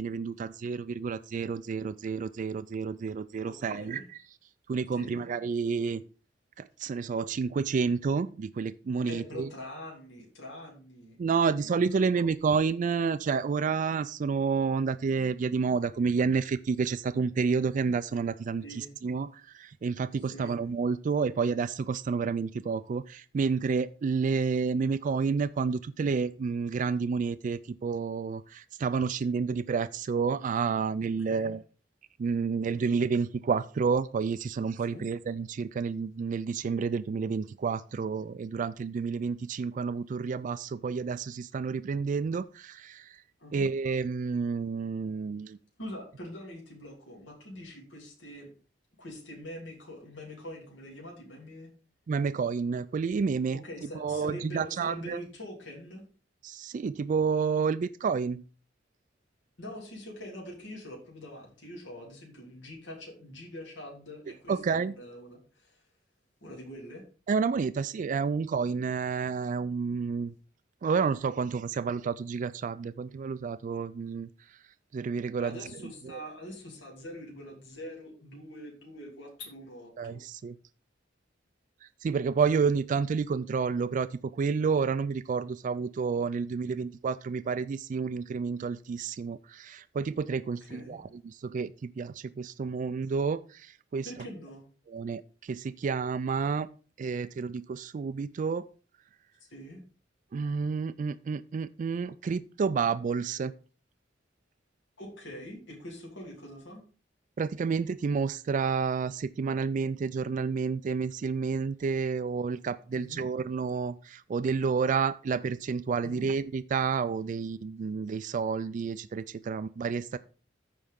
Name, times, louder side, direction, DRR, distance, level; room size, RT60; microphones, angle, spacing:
voice 1, 0.0-4.0 4.7-6.0 6.6-9.5 11.2-31.6 32.2-43.2 43.5-45.6 52.1-53.6 53.9-55.2 56.4-58.4 64.5-64.9 67.3-70.3 70.8-74.3 74.9-75.6 76.1-76.2 80.0-80.5 82.0-94.1 94.9-96.7 97.0-98.7 100.3-103.5 107.4-120.2, right 5 dB, 45° right, 11 dB, 0.3 m, -30 dB
voice 2, 3.4-4.0 4.9-5.2 9.1-12.1 18.6-18.9 20.3-20.5 31.2-31.5 34.9-35.0 43.4-43.7 45.8-48.5 49.0-51.7 53.6-56.0 59.6-65.8 66.4-67.0 75.4-80.2 90.7-91.0 94.0-94.6 99.4-99.8 105.0-106.8 112.9-113.3 116.0-116.3, left 1 dB, 80° left, -1 dB, 2.9 m, -44 dB
14.0 x 4.7 x 3.6 m, 0.37 s
head